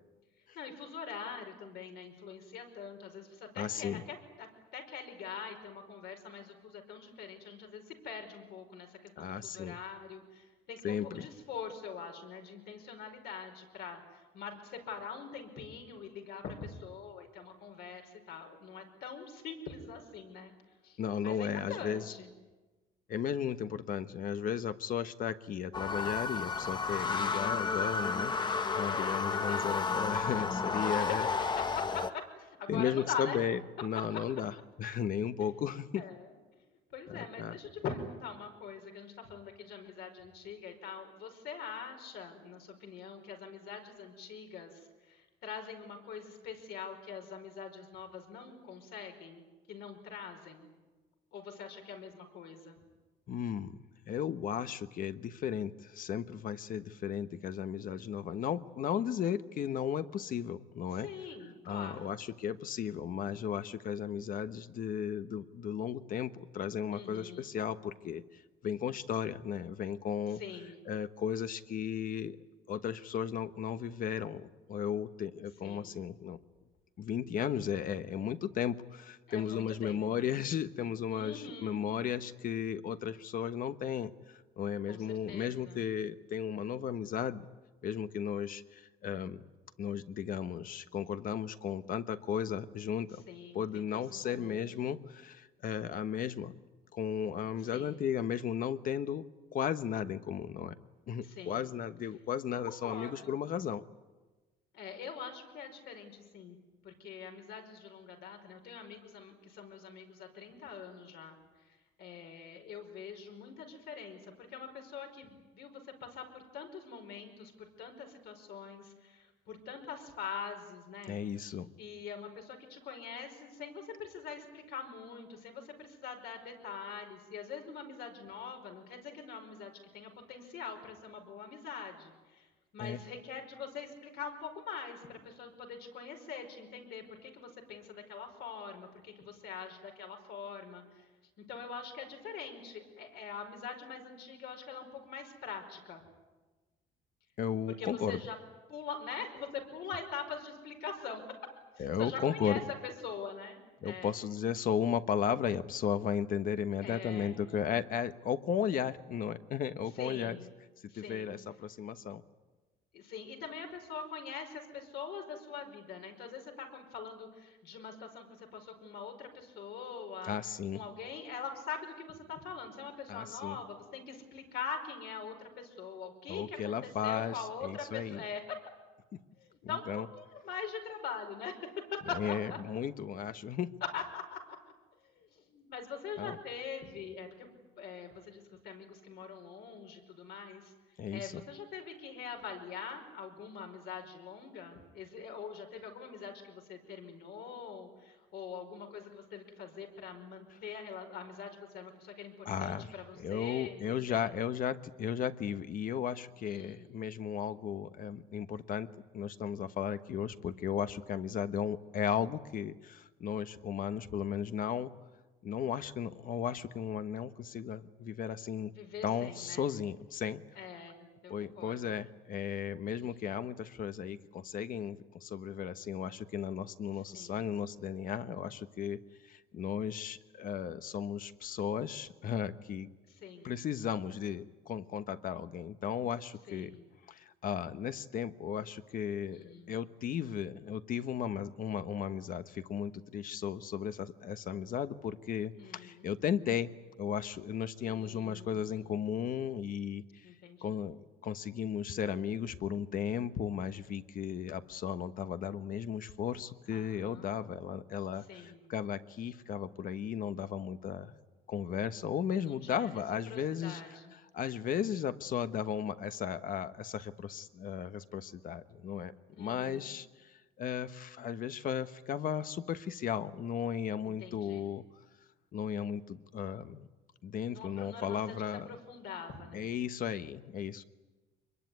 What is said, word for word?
Não, e fuso horário também, né, influencia tanto, às vezes você até Ah, quer sim. aque até quer ligar e ter uma conversa, mas o fuso é tão diferente, a gente às vezes se perde um pouco nessa questão do Ah, fuso sim. horário. Tem que ter um pouco de Sempre. esforço eu acho, né, de intencionalidade pra mar separar um tempinho e ligar pra pessoa e ter uma conversa e tal, não é tão simples assim, né. Não, Mas é não é, às vezes importante. é mesmo muito importante, né, às vezes a pessoa está aqui a trabalhar e a pessoa quer ligar agora, não é? Ah, digamos, vamos ver agora, seria tem Agora mesmo não que dá, né. saber. Não, não dá, nem um pouco. É. Pois é, mas deixa eu te perguntar uma coisa, que a gente tá falando aqui de amizade antiga e tal, você acha, na sua opinião, que as amizades antigas trazem uma coisa especial que as amizades novas não conseguem? Que não trazem? Ou você acha que é a mesma coisa? Hum, eu acho que é diferente, sempre vai ser diferente que as amizades novas. Não não dizer que não é possível, não é? Sim, Ah, eu claro. acho que é possível, mas eu acho que as amizades de de de longo tempo trazem uma coisa Uhum. especial, porque vem com história, né, vem com, Sim. eh, coisas que outras pessoas não não viveram. Eu te como Sim. assim, não vinte anos é é é muito tempo. É Temos muito umas tempo. memórias temos umas Uhum. memórias que outras pessoas não têm, não é? Com Mesmo mesmo certeza. que tenham uma nova amizade, mesmo que nós, hã, nós digamos, concordamos com tanta coisa junta, Sim, pode tem não coisas ser comuns. mesmo, eh, a mesma com a amizade Sim. antiga, mesmo não tendo quase nada em comum, não é? Sim. Quase nada, digo, quase Eu nada, são amigos por concordo. uma razão. É, eu acho que é diferente sim, porque amizades de longa data, né, eu tenho amigos am que são meus amigos há trinta anos já. Eh, eu vejo muita diferença, porque é uma pessoa que viu você passar por tantos momentos, por tantas situações, por tantas fases, né. É isso. E é uma pessoa que te conhece sem você precisar explicar muito, sem você precisar dar detalhes. E às vezes numa amizade nova, não quer dizer que não é uma amizade que tenha potencial pra ser uma boa amizade, É. mas requer de você explicar um pouco mais, pra pessoa poder te conhecer, te entender por que que você pensa daquela forma, por que que você age daquela forma. Então eu acho que é diferente. Eh eh, a amizade mais antiga, eu acho que ela é um pouco mais prática. Eu Porque você concordo. já pula, né, você pula etapas de explicação. Você Eu já concordo. conhece a pessoa, né. Eu É. posso dizer só uma palavra e a pessoa vai entender imediatamente É. o que é é ou com o olhar, não é? Ou com o olhar, Sim, se tiver sim. essa aproximação. E sim, e também a pessoa conhece as pessoas da sua vida, né, então às vezes você tá com falando de uma situação que você passou com uma outra pessoa, Ah, com sim. alguém, ela sabe do que você tá falando. Se é uma Ah, pessoa sim. nova, você tem que explicar quem é a outra pessoa, o que O que que ela aconteceu com a faz, é outra isso pesso aí. é. Dá um Então pouquinho mais de trabalho, né. É, muito, acho. Mas você já Ah. teve é porque, eh, você disse que você tem amigos que moram longe e tudo mais, É eh, isso. você já teve que reavaliar alguma amizade longa? Exi ou já teve alguma amizade que você terminou, ou alguma coisa que você teve que fazer pra manter a rela a amizade, você era uma pessoa que era Ah, importante pra eu você? eu já eu já ti eu já tive, e eu acho que é Hum. mesmo algo, eh, importante, nós estamos a falar aqui hoje, porque eu acho que a amizade é um é algo que nós humanos, pelo menos não não acho que não eu acho que um não consiga viver assim Viver tão sem, né. sozinho, sem. É, eu Poi pois concordo. é, eh, mesmo que há muitas pessoas aí que conseguem vi sobreviver assim, eu acho que na nosso no nosso Sim. sangue, no nosso DNA, eu acho que nós, hã, somos pessoas, que Sim. precisamos de con contatar alguém. Então eu acho que, Sim. ah, nesse tempo, eu acho que Hum. eu tive eu tive uma mas uma uma amizade, fico muito triste so sobre essa essa amizade, porque Hum. eu tentei, eu acho nós tínhamos umas Hum. coisas em comum e Entendi. con conseguimos ser amigos por um tempo, mas vi que a pessoa não estava a dar o mesmo esforço que eu Ah. dava. Ela ela Sim. ficava aqui, ficava por aí, não dava muita conversa, ou Não mesmo tinha dava, às vezes reciprocidade. às vezes a pessoa dava uma essa a essa reproci ah, reciprocidade, não é? Uhum. Mas, eh, f às vezes fa ficava superficial, não ia Entendi. muito não ia muito, hã, Não dentro, apro não não era uma amizade que falava aprofundava, é né. isso aí, é isso.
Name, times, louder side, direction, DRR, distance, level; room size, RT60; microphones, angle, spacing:
voice 1, 0.5-20.5 20.8-22.3 27.3-27.7 28.9-29.8 31.0-31.1 31.6-33.4 36.0-49.4 49.7-50.7 51.3-52.8 60.9-62.1 66.9-67.5 70.3-70.8 75.6-76.0 79.3-80.3 81.1-81.9 84.9-85.8 93.3-94.9 97.6-98.0 101.2-101.7 102.7-103.4 104.7-106.6 106.8-141.1 141.4-146.0 147.7-148.4 148.7-151.2 151.7-154.2 156.8-157.7 159.9-160.5 160.9-161.4 162.9-170.4 170.7-178.6 179.4-181.6 181.9-182.6 183.8-184.6 185.0-190.7 191.1-204.3 206.4-206.8 218.7-219.7 220.5-222.0 227.1-227.5 233.1-233.5 236.5-236.8 239.3-239.8 245.6-246.1 247.8-249.2 250.2-250.7 256.7-257.3 258.2-258.7 262.4-264.1 269.3-269.9 274.0-274.7 277.5-278.4 278.6-279.7, left 6 dB, 75° left, 4 dB, 5.4 m, -44 dB
voice 2, 3.6-4.0 9.2-9.8 10.8-11.3 21.0-22.0 23.1-31.3 32.7-34.5 34.8-36.0 37.1-37.6 53.3-53.8 54.1-61.1 61.6-70.4 70.9-72.4 72.7-76.4 77.0-87.5 87.8-89.5 89.8-93.3 93.5-96.5 96.9-99.2 99.5-100.7 101.1-103.8 121.1-121.7 132.8-133.0 147.4-148.2 151.8-152.6 153.8-160.4 160.9-162.2 170.3-170.8 173.1-173.6 176.3-177.3 177.6-178.2 179.7-180.1 182.2-183.7 186.2-186.4 191.0-191.3 202.4-202.9 203.2-208.9 209.1-214.9 215.4-218.7 219.0-220.4 221.3-232.9 233.4-236.7 237.1-246.7 247.0-250.3 250.6-261.1 261.5-263.8 264.3-269.1 269.4-274.8 275.5-276.9 277.2-278.7 279.5-280.8, left 9 dB, 55° left, 12 dB, 1.2 m, -35 dB
sound 1, 25.7-32.1, left 4 dB, 25° left, 1.0 m, -32 dB
25.0 x 22.0 x 9.5 m, 1.2 s
cardioid pair, 110°, 17 cm